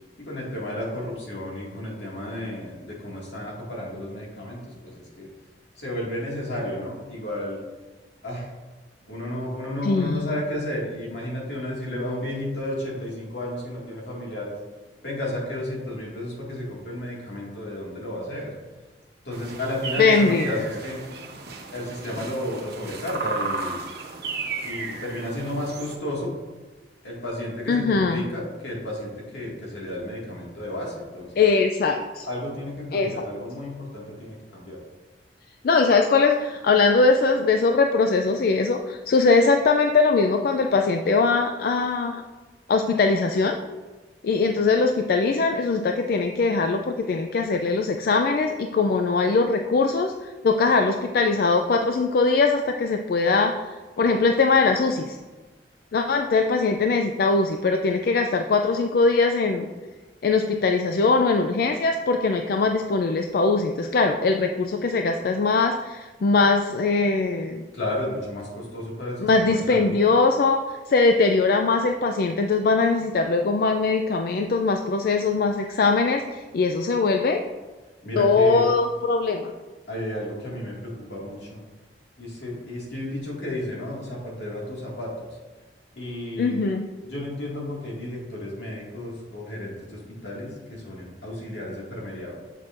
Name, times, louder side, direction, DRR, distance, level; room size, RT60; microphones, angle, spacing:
voice 1, 0.2-5.3 5.8-7.6 8.2-8.5 9.1-14.6 15.0-18.5 19.2-21.1 21.7-23.8 24.6-26.3 27.0-31.4 32.2-34.8 67.7-69.9 78.0-78.7 79.9-81.6 82.2-85.3 86.0-86.7 87.0-92.3, left 1 dB, 80° left, -4 dB, 2.1 m, -32 dB
voice 2, 9.8-10.3 20.0-20.5 27.7-28.2 31.4-32.3 32.9-33.2 35.6-42.2 42.7-43.6 44.2-50.1 50.4-53.5 54.0-55.2 55.9-59.7 60.2-67.6 69.2-70.6 70.9-77.4 78.2-79.5 86.4-86.9, left 4 dB, 55° left, 5 dB, 0.4 m, -21 dB
sound 1, 19.3-26.0, right 4 dB, 60° right, 1.0 m, -34 dB
7.1 x 6.4 x 2.6 m, 1.3 s
head